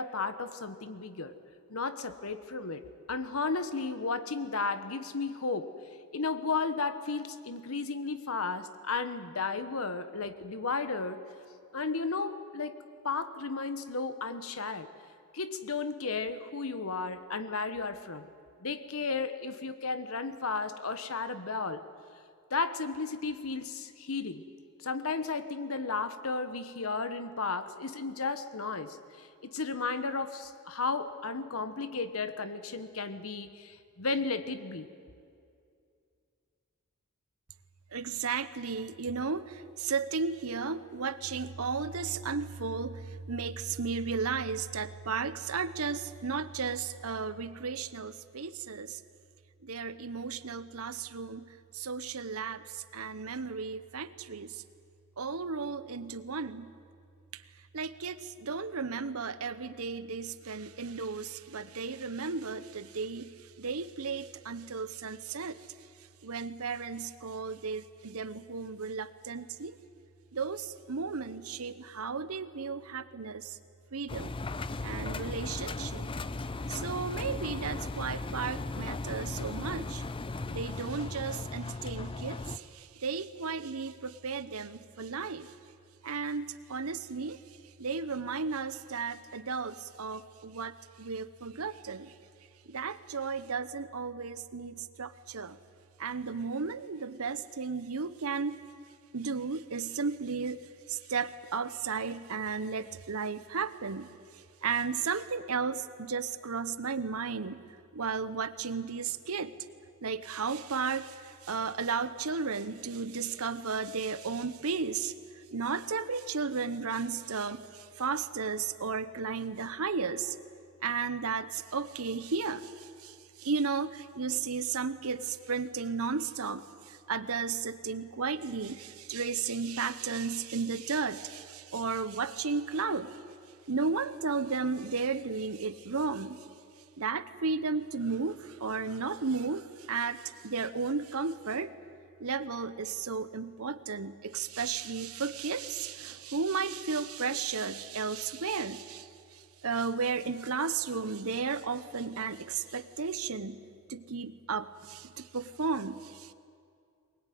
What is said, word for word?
a part of something bigger, not separate from it. And honestly, watching that gives me hope. In a world that feels increasingly fast and diver like divider, and you know, like park remains low and shared. Kids don't care who you are and where you are from. They care if you can run fast or share a ball. That simplicity feels healing. Sometimes I think the laughter we hear in parks isn't just noise, it's a reminder of s- how uncomplicated connection can be when let it be. Exactly, you know, sitting here watching all this unfold makes me realize that parks are just not just uh, recreational spaces. They are emotional classroom, social labs, and memory factories, all rolled into one. Like kids don't remember every day they spent indoors, but they remember the day they played until sunset. When parents called they- them home reluctantly, those moments shape how they view happiness, freedom, and relationship. So maybe that's why park matters so much. They don't just entertain kids, they quietly prepare them for life. And honestly, they remind us that adults of what we've forgotten. That joy doesn't always need structure. And the moment the best thing you can do is simply step outside and let life happen. And something else just crossed my mind while watching this kid, like how park uh, allow children to discover their own pace. Not every children runs the fastest or climb the highest, and that's okay here. You know, you see some kids sprinting nonstop, others sitting quietly, tracing patterns in the dirt, or watching cloud. No one tell them they're doing it wrong. That freedom to move or not move at their own comfort level is so important, especially for kids who might feel pressured elsewhere. Uh, where in classroom there often an expectation to keep up to perform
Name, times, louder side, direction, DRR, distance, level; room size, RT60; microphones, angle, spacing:
voice 1, 0.0-1.3 1.7-5.7 6.1-11.2 11.7-14.9 15.3-18.3 18.6-21.8 22.5-24.4 24.8-34.9, left 4 dB, 70° left, 11 dB, 1.3 m, -34 dB
voice 2, 37.9-49.0 49.6-51.5 51.7-54.6 55.2-56.7 57.3-57.4 57.7-65.6 66.2-69.8 70.3-73.6 73.9-74.3 74.8-76.1 76.7-80.0 80.5-85.5 86.0-87.4 87.8-92.1 92.7-95.6 96.0-98.6 99.1-100.6 100.9-104.1 104.6-107.6 107.9-109.5 110.0-115.1 115.5-120.4 120.8-133.1 133.7-136.5 137.0-141.7 142.2-153.6 153.9-156.3, right 5 dB, 80° right, 13 dB, 1.0 m, -34 dB
Engine, 74.1-82.6, left 2 dB, 25° left, 0.6 m, -37 dB
22.5 x 20.5 x 9.4 m, 2.4 s
head